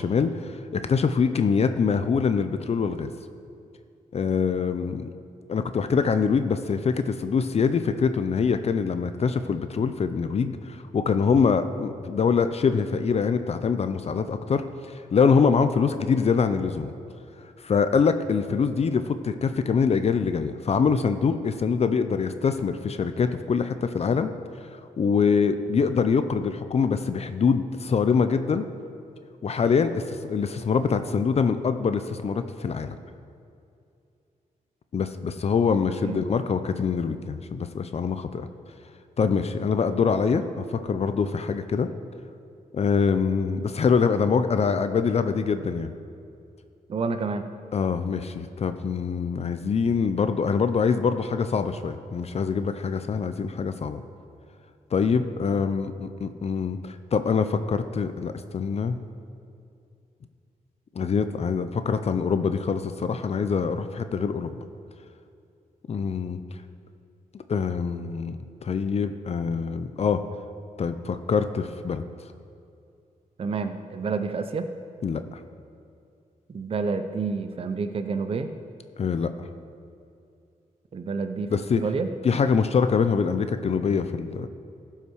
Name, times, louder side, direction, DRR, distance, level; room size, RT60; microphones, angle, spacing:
voice 1, 0.0-3.1 4.1-5.1 5.5-16.9 17.6-24.3 25.0-28.7 29.4-33.0 34.9-38.5 39.2-41.9 42.7-45.9 47.7-54.0 54.9-59.0 61.0-64.5 65.9-66.4 67.5-70.2 70.8-72.0 75.0-75.4 79.0-79.3 81.5-81.8 82.2-84.5, left 5 dB, 45° left, 9 dB, 0.5 m, -24 dB
voice 2, 46.9-47.5 73.4-74.7 76.5-78.5 80.9-81.5 81.8-82.1, right 4 dB, 40° right, 8 dB, 0.5 m, -29 dB
15.5 x 5.7 x 6.3 m, 2.5 s
wide cardioid pair, 120°, 14 cm